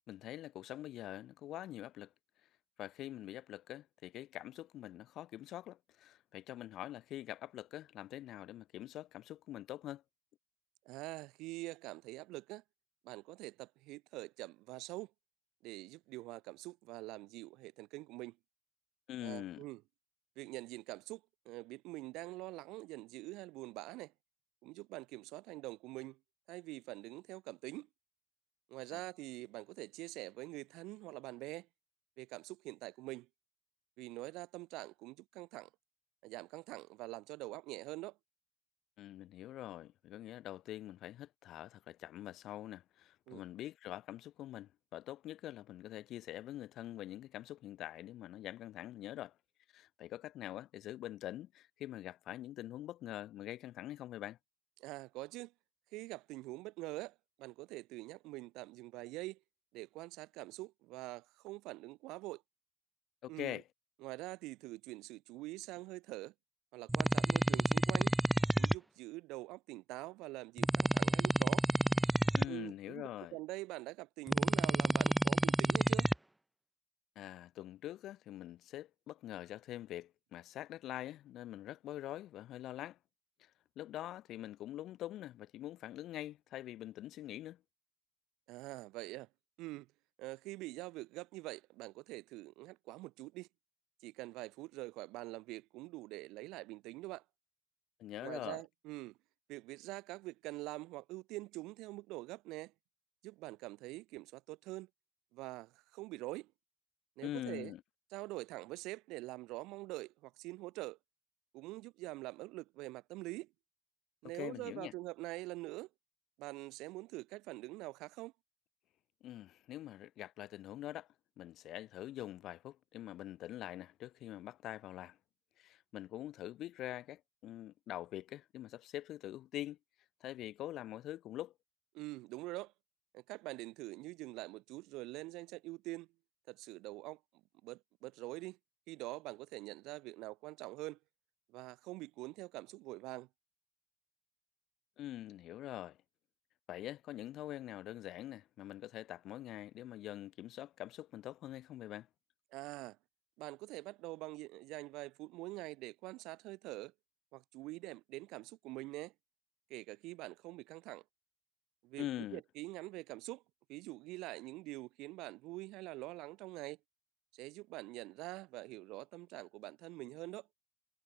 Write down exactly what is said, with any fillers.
Mình thấy là cuộc sống bây giờ nó có quá nhiều áp lực và khi mình bị áp lực á, thì cái cảm xúc của mình nó khó kiểm soát lắm. Vậy cho mình hỏi là khi gặp áp lực á, làm thế nào để mà kiểm soát cảm xúc của mình tốt hơn? À, khi à, cảm thấy áp lực á, bạn có thể tập hít thở chậm và sâu để giúp điều hòa cảm xúc và làm dịu hệ thần kinh của mình. À, Ừm, ừm, Việc nhận diện cảm xúc, ờ, biết mình đang lo lắng, giận dữ hay là buồn bã này, cũng giúp bạn kiểm soát hành động của mình thay vì phản ứng theo cảm tính. Ngoài à, ra thì bạn có thể chia sẻ với người thân hoặc là bạn bè về cảm xúc hiện tại của mình. Vì nói ra tâm trạng cũng giúp căng thẳng, giảm căng thẳng và làm cho đầu óc nhẹ hơn đó. ừm, mình hiểu rồi. Vậy có nghĩa là đầu tiên mình phải hít thở thật là chậm và sâu nè. Và Ừ. mình biết rõ cảm xúc của mình. Và tốt nhất á, là mình có thể chia sẻ với người thân về những cái cảm xúc hiện tại để mà nó giảm căng thẳng. Mình nhớ rồi. Vậy có cách nào á để giữ bình tĩnh khi mà gặp phải những tình huống bất ngờ mà gây căng thẳng hay không vậy bạn? À, có chứ. Khi gặp tình huống bất ngờ á, bạn có thể tự nhắc mình tạm dừng vài giây để quan sát cảm xúc và không phản ứng quá vội. Ok. Ừm, Ngoài ra thì thử chuyển sự chú ý sang hơi thở hoặc là quan sát môi trường xung quanh cũng giúp giữ đầu óc tỉnh táo và làm dịu căng thẳng ngay lúc đó. Ừm, Ừm, hiểu Không biết là rồi. gần đây bạn đã gặp tình huống nào làm bạn khó bình tĩnh hay chưa? À, tuần trước á, thì mình sếp bất ngờ giao thêm việc mà sát deadline á, nên mình rất bối rối và hơi lo lắng. Lúc đó thì mình cũng lúng túng nè và chỉ muốn phản ứng ngay thay vì bình tĩnh suy nghĩ nữa. À, vậy à? Ừm, ờ, Khi bị giao việc gấp như vậy, bạn có thể thử ngắt quãng một chút đi. Chỉ cần vài phút rời khỏi bàn làm việc cũng đủ để lấy lại bình tĩnh đó bạn. Mình nhớ Ngoài ra, rồi. ừm, việc viết ra các việc cần làm hoặc ưu tiên chúng theo mức độ gấp nè, giúp bạn cảm thấy kiểm soát tốt hơn và không bị rối. Nếu có thể, Ừm, trao đổi thẳng với sếp để làm rõ mong đợi hoặc xin hỗ trợ cũng giúp giảm làm áp lực về mặt tâm lý. ok Nếu mình rơi hiểu vào nha. trường hợp này lần nữa, bạn sẽ muốn thử cách phản ứng nào khác không? Ừm, nếu mà gặp lại tình huống đó đó, mình sẽ thử dùng vài phút để mà bình tĩnh lại nè trước khi mà bắt tay vào làm. Mình cũng muốn thử viết ra các ừm, đầu việc á, để mà sắp xếp thứ tự ưu tiên thay vì cố làm mọi thứ cùng lúc. Ừ, đúng rồi đó. Ờ, Các bạn đến thử như dừng lại một chút rồi lên danh sách ưu tiên, thật sự đầu óc bớt bớt rối đi. Khi đó bạn có thể nhận ra việc nào quan trọng hơn và không bị cuốn theo cảm xúc vội vàng. Ừm, mình hiểu rồi. Vậy á, có những thói quen nào đơn giản nè mà mình có thể tập mỗi ngày để mà dần kiểm soát cảm xúc mình tốt hơn hay không vậy bạn? À, bạn có thể bắt đầu bằng gi- dành vài phút mỗi ngày để quan sát hơi thở hoặc chú ý đến, đến cảm xúc của mình nhé. Kể cả khi bạn không bị căng thẳng, việc viết Ừm, nhật ký ngắn về cảm xúc, ví dụ ghi lại những điều khiến bạn vui hay là lo lắng trong ngày, sẽ giúp bạn nhận ra và hiểu rõ tâm trạng của bản thân mình hơn đó.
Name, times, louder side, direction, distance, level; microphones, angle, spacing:
voice 1, 0.1-2.1 2.8-10.0 19.1-19.6 28.9-29.0 39.0-49.3 49.7-54.4 63.2-63.6 72.4-73.4 77.1-83.0 83.4-83.5 83.8-87.6 98.0-98.6 107.2-107.8 114.3-114.9 119.2-121.1 121.4-125.2 125.6-129.8 130.2-131.5 145.0-146.0 146.7-152.1 162.0-162.4, left 13 dB, 80° left, 1.0 m, -45 dB
voice 2, 10.9-12.6 13.0-15.1 15.6-18.4 19.2-19.8 20.4-24.1 24.6-26.2 26.5-27.9 28.7-31.7 32.2-33.3 34.0-35.7 36.2-38.2 43.3-43.4 54.8-55.5 55.9-59.4 59.7-62.4 63.3-63.6 64.0-66.3 66.7-68.1 68.6-71.7 72.5-76.1 88.5-89.3 89.6-89.9 90.2-93.5 94.0-97.2 98.2-99.2 99.5-102.7 103.2-104.9 105.3-106.5 107.2-107.7 108.1-111.0 111.5-113.5 114.2-115.9 116.4-118.3 131.9-132.7 133.1-136.1 136.5-137.2 137.6-138.6 138.9-141.0 141.5-143.3 152.5-153.0 153.4-156.9 157.3-159.1 159.7-161.0 161.8-162.1 162.3-163.4 163.7-166.8 167.3-170.5, right 20 dB, 90° right, 1.8 m, -45 dB
sound 1, 66.9-68.7 70.6-72.4 74.3-76.1, right 1 dB, 15° right, 0.3 m, -30 dB
supercardioid pair, 45°, 0 cm